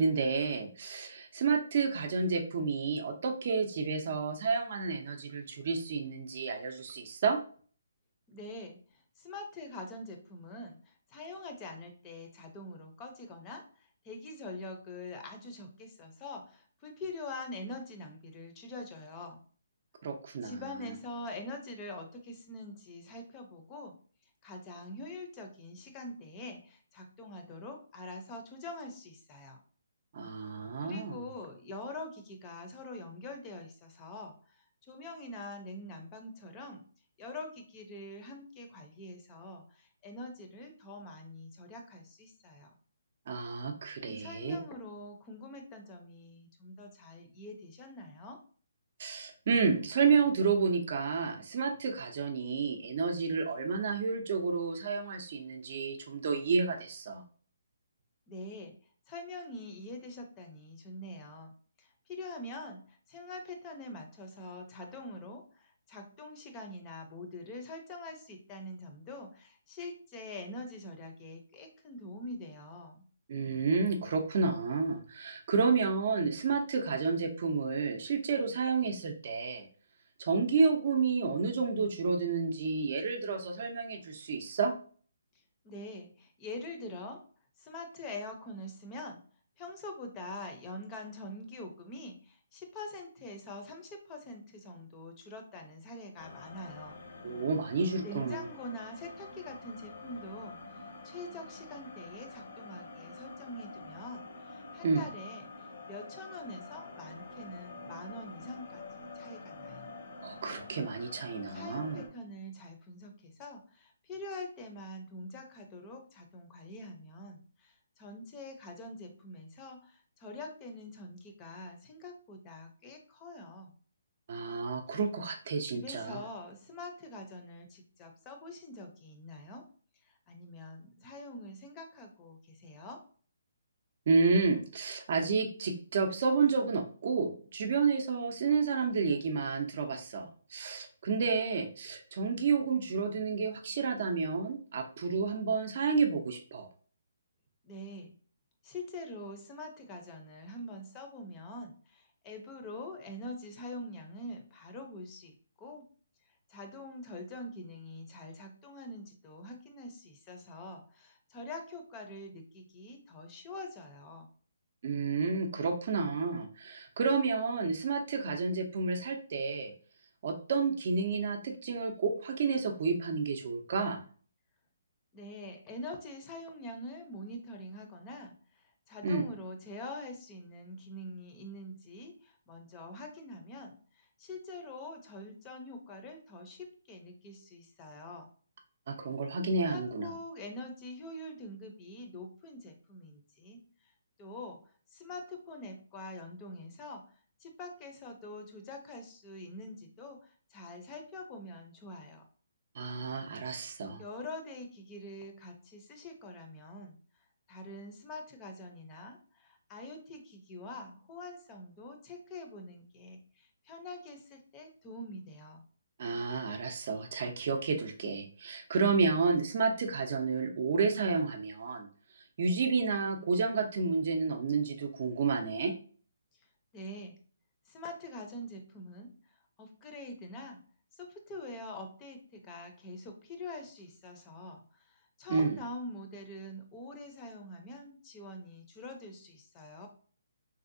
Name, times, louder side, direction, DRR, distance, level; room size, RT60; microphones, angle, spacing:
voice 1, 0.0-7.4 20.0-20.5 20.8-20.9 30.1-31.2 43.3-44.6 49.0-57.2 73.3-79.7 80.2-84.7 97.2-98.5 104.8-105.0 110.2-112.0 124.3-126.2 134.1-146.7 164.8-169.7 170.2-174.0 179.0-179.3 188.9-190.1 202.8-204.0 216.0-221.9 222.4-225.7 235.3-235.6, right 4 dB, 45° right, 4 dB, 0.5 m, -30 dB
voice 2, 8.3-19.4 20.4-23.9 24.4-29.6 30.8-36.8 37.2-42.7 44.1-48.4 58.3-58.7 59.1-73.0 85.6-87.2 87.6-89.2 89.6-97.0 98.0-108.8 109.1-109.9 111.5-123.7 125.6-129.6 130.0-133.0 147.6-148.1 148.6-155.8 156.5-164.3 175.1-188.3 189.6-193.9 194.2-197.0 197.4-202.2 204.0-207.0 207.5-215.6 226.4-226.5 226.7-227.1 227.6-230.6 231.0-239.9, left 1 dB, 20° left, 4 dB, 0.6 m, -45 dB
sound 1, 96.2-112.1, left 3 dB, 55° left, 0.7 m, -47 dB
3.4 x 2.7 x 2.5 m, 0.43 s
hypercardioid pair, 160°, 0 cm